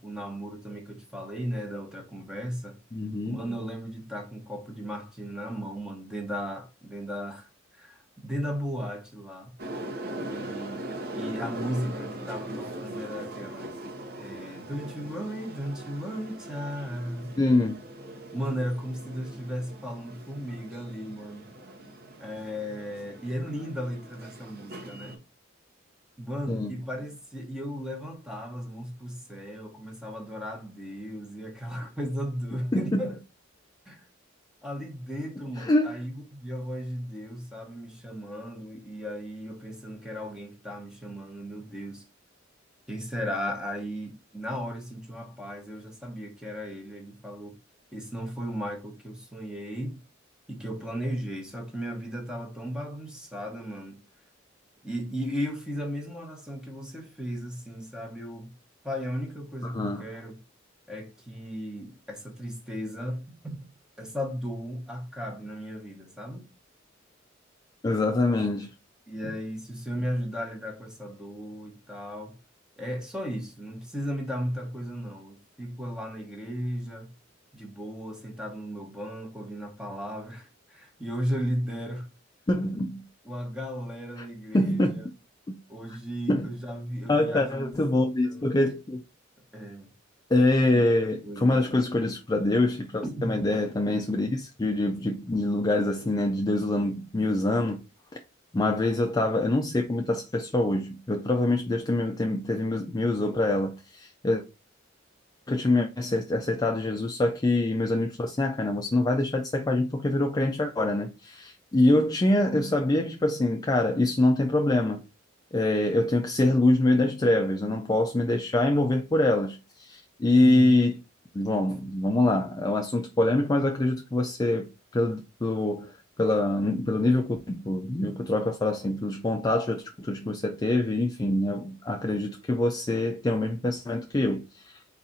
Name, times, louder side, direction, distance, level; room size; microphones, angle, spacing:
voice 1, 0.0-2.8 3.3-7.5 7.7-9.5 10.2-10.9 11.2-13.7 14.2-17.4 18.3-21.5 22.2-25.2 26.2-33.2 33.9-34.0 34.6-42.0 42.9-47.6 47.9-50.0 50.5-54.0 54.8-58.5 58.8-60.4 60.9-63.7 64.0-66.5 69.1-72.4 72.8-77.1 77.5-82.1 83.2-85.0 85.7-87.8 88.2-88.5 89.5-89.9 90.7-91.9 93.0-93.4 120.4-120.8, equal, 5° right, 1.0 m, -35 dB
voice 2, 2.9-3.4 17.4-17.8 26.5-26.8 32.7-33.0 35.6-35.9 59.6-60.0 67.8-68.7 82.5-83.0 84.2-84.3 84.5-85.0 85.5-85.6 85.9-86.0 86.3-86.5 87.1-89.0 90.3-97.8 98.5-104.4 105.5-115.0 115.5-120.9 121.3-124.7 124.9-125.9 126.2-134.8, left 2 dB, 20° left, 0.3 m, -25 dB
sound 1, 9.6-25.2, right 1 dB, 50° right, 0.8 m, -40 dB
4.0 x 2.4 x 4.0 m
head